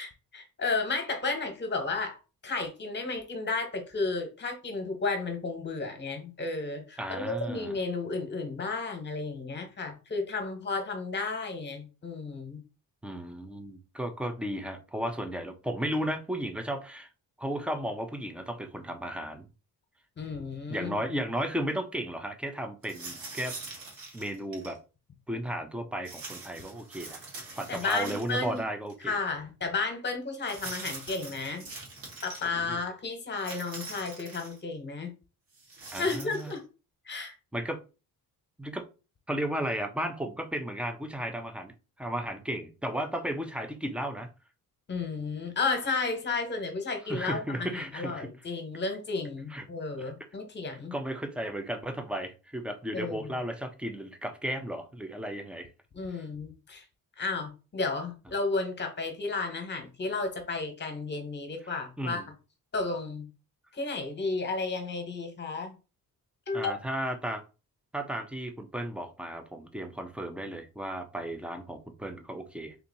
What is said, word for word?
เออไม่แต่เปิ้ลน่ะคือแบบว่าไข่กินได้ไหมกินได้แต่คือถ้ากินทุกวันมันคงเบื่อไงเอออ่แล้วมันก็จะมีาเมนูอื่นๆบ้างอะไรอย่างเงี้ยค่ะคือทำพอทำได้ไงอืมอืมก็ก็ดีฮะเพราะว่าส่วนใหญ่แล้วผมไม่รู้นะผู้หญิงก็ชอบเขาชอบมองว่าผู้หญิงก็ต้องเป็นคนทำอาหารอือย่างน้อยมอย่างน้อยคือไม่ต้องเก่งหรอกฮะแค่ทำเป็นแค่เมนูแบบพื้นฐานทั่วไปของคนไทยก็โอเคละผัดแต่บ้านกะเพราอะไรพวกนี้เปิ้ลพอได้ก็โอเคค่ะแต่บ้านเปิ้ลผู้ชายทำอาหารเก่งนะป๊าป๊าอืมพี่ชายน้องชายคือทำเก่งนะอ่ามันก็มันก็เขาเรียกว่าอะไรอ่ะบ้านผมก็เป็นเหมือนกันผู้ชายทำอาหารทำอาหารเก่งแต่ว่าต้องเป็นผู้ชายที่กินเหล้านะ อืมเออใช่ใช่ส่วนใหญ่ผู้ชายกินเหล้าทำอาหารอร่อยจริงเรื่องจริงเออไม่เถียงก็ไม่เข้าใจเหมือนกันว่าทำไมคือแบบอยู่เในวงเล่าออแล้วชอบกินกับแก้มเหรอหรืออะไรยังไงอืมอ้าวเดี๋ยวเราวนกลับไปที่ร้านอาหารที่เราจะไปกันเย็นนี้ดีกว่าอืมว่าตกลงที่ไหนดีอะไรยังไงดีคะอ่าถ้าตามถ้าตามที่คุณเปิ้ลบอกมาผมเตรียมคอนเฟิร์มได้เลยว่าไปร้านของคุณเปิ้ลก็โอเค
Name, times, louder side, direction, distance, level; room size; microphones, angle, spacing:
voice 1, 0.0-12.6 20.2-21.0 27.7-28.7 29.0-31.7 32.2-35.1 36.0-36.6 37.0-37.3 44.9-50.9 52.9-53.3 55.9-56.8 57.2-62.2 62.7-63.3 63.7-65.7 66.5-66.7, left 3 dB, 30° left, 1.0 m, -33 dB
voice 2, 7.0-7.8 13.0-17.1 17.4-19.5 20.7-23.6 24.1-24.8 25.3-27.2 27.5-29.2 32.5-32.8 35.9-36.5 37.5-37.8 38.6-38.9 39.3-44.3 47.1-48.3 49.5-49.7 50.0-50.1 50.9-55.7 56.1-56.2 62.0-62.3 66.5-67.4 67.9-72.7, right 1 dB, 5° right, 0.4 m, -34 dB
sound 1, 22.8-24.8 26.0-28.6 28.9-29.0 30.4-32.5 33.4-34.6 35.5-36.6, right 3 dB, 70° right, 1.9 m, -43 dB
3.5 x 2.7 x 4.0 m
wide cardioid pair, 160°, 36 cm